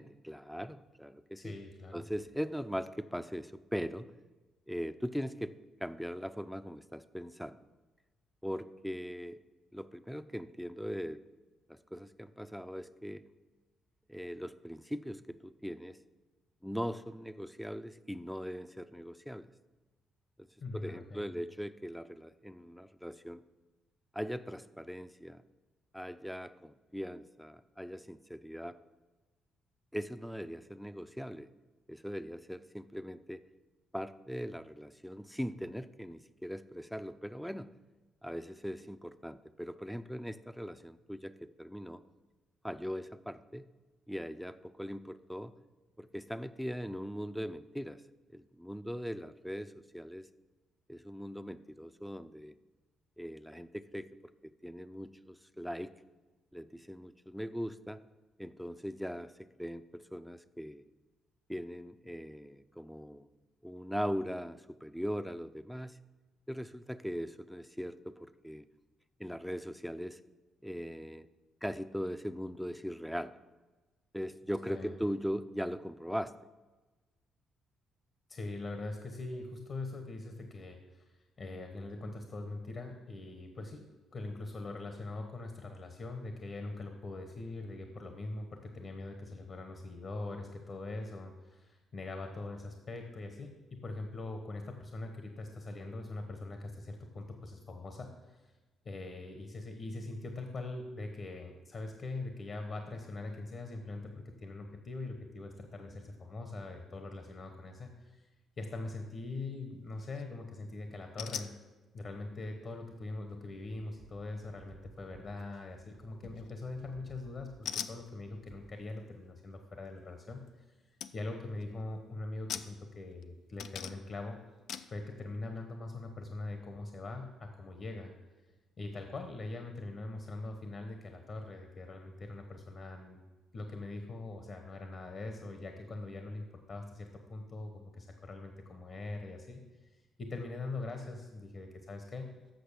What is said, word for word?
Claro, claro que sí. Sí, claro. Entonces, es normal que pase eso, pero, eh, tú tienes que cambiar la forma como estás pensando, porque lo primero que entiendo de las cosas que han pasado es que, eh, los principios que tú tienes no son negociables y no deben ser negociables. Entonces, por Mm, ejemplo, el okey. hecho de que la rela en una relación haya transparencia, haya confianza, haya sinceridad, eso no debería ser negociable. Eso debería ser simplemente parte de la relación sin tener que ni siquiera expresarlo. Pero bueno, a veces es importante. Pero, por ejemplo, en esta relación tuya que terminó, falló esa parte y a ella poco le importó porque está metida en un mundo de mentiras. El mundo de las redes sociales es un mundo mentiroso donde eh, la gente cree que porque tienen muchos likes, les dicen muchos me gusta, entonces ya se creen personas que tienen eh, como un aura superior a los demás y resulta que eso no es cierto porque en las redes sociales eh, casi todo ese mundo es irreal. Entonces yo creo que Sí. tú yo, ya lo comprobaste. Sí, la verdad es que sí, justo eso que dices de que, eh, al final de cuentas todo es mentira y, pues sí, que incluso lo relacionado con nuestra relación, de que ella nunca lo pudo decir, de que por lo mismo, porque tenía miedo de que se le fueran los seguidores, que todo eso, negaba todo ese aspecto y así. Y, por ejemplo, con esta persona que ahorita está saliendo, es una persona que hasta cierto punto, pues, es famosa, eh, y se se y se sintió tal cual de que, ¿sabes qué? De que ya va a traicionar a quien sea simplemente porque tiene un objetivo, y el objetivo es tratar de hacerse famosa, y todo lo relacionado con ese. Y hasta me sentí, no sé, como que sentí de que a la torre, realmente todo lo que tuvimos, lo que vivimos y todo eso realmente fue verdad, y así como que me empezó a dejar muchas dudas, porque todo lo que me dijo que nunca haría lo terminó haciendo fuera de la relación. Y algo que me dijo un amigo que siento que le pegó en el clavo fue que termina hablando más a una persona de cómo se va a cómo llega. Y tal cual, ella me terminó demostrando al final de que a la torre, de que realmente era una persona, lo que me dijo, o sea, no era nada de eso, ya que cuando ya no le importaba hasta cierto punto, como que sacó realmente cómo era y así. Y terminé dando gracias, dije de que, ¿sabes qué?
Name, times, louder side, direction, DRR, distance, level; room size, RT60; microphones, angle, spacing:
voice 1, 0.0-1.5 1.9-4.1 4.7-5.6 5.8-7.6 8.4-9.4 9.7-11.2 11.7-13.2 14.1-16.0 16.6-19.5 20.4-20.5 20.7-23.4 24.1-25.4 25.9-28.8 29.9-31.5 31.9-33.4 33.9-37.7 38.2-42.0 42.6-43.7 44.1-45.5 46.0-48.0 48.3-50.3 50.9-52.5 53.2-54.1 54.4-55.9 56.5-58.0 58.4-60.8 61.5-63.3 63.6-66.0 66.5-68.6 69.2-70.2 70.6-71.3 71.6-73.3 74.1-76.4, equal, ahead, 12 dB, 0.5 m, -40 dB
voice 2, 1.3-2.0 20.6-21.3 74.7-74.9 78.3-98.6 98.8-108.3 108.6-111.5 111.9-117.5 117.9-120.4 120.7-120.8 121.1-124.4 124.9-128.1 128.8-133.2 133.5-142.2, left 2 dB, 50° left, 5 dB, 1.1 m, -42 dB
sound 1, 109.9-110.2 111.2-111.6 116.2-116.6 117.7-118.0 120.5-120.6 121.0-121.2 121.5-121.9 122.5-123.2 123.6-124.2 124.7-124.9, left 9 dB, 75° left, 0.4 m, -41 dB
sound 2, 113.5-118.7, right 4 dB, 75° right, 1.2 m, -59 dB
7.9 x 6.3 x 6.7 m, 1.2 s
supercardioid pair, 65°, 0 cm